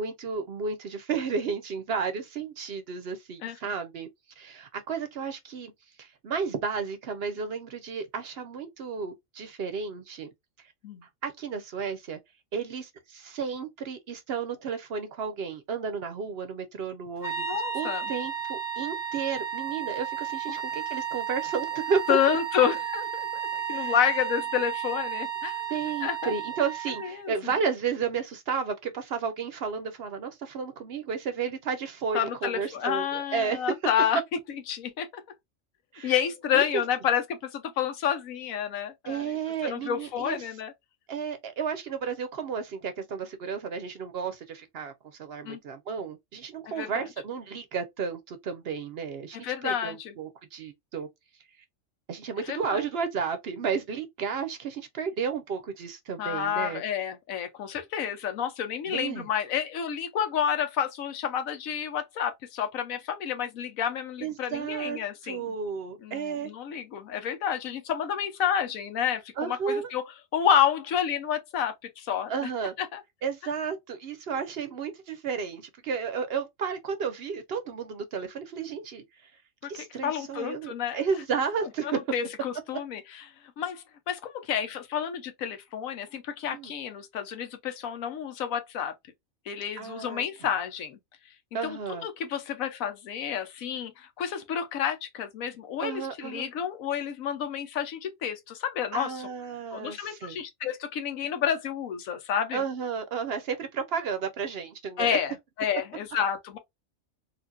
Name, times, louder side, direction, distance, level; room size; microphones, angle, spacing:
voice 1, 0.0-4.1 4.4-5.7 6.0-10.3 11.2-12.2 12.5-22.4 23.7-23.9 25.7-33.7 35.9-36.1 36.5-36.6 39.1-40.4 41.1-44.9 45.2-51.1 52.1-56.8 58.9-59.3 64.2-66.5 69.4-69.9 72.3-72.8 73.2-79.3 79.7-82.0 86.5-86.7 89.8-90.2 91.5-92.1 95.8-96.5 98.9-100.4 102.5-105.2, right 6 dB, 60° right, 0.7 m, -32 dB
sound 1, 17.2-27.2, right 8 dB, 35° left, 0.9 m, -33 dB
voice 2, 17.5-18.1 20.5-20.6 22.1-25.6 26.0-26.3 26.9-27.3 32.1-34.2 34.7-35.1 36.0-40.7 45.4-45.6 46.8-47.0 49.3-50.1 52.5-52.8 56.2-65.5 66.0-70.0 70.3-72.5 72.8-73.0 79.7-81.0 81.8-83.2 83.6-88.9 89.5-91.0 91.6-99.3 99.7-102.6 105.0-106.6, left 9 dB, 80° left, 1.2 m, -30 dB
4.2 x 2.5 x 2.5 m
omnidirectional pair, 1.4 m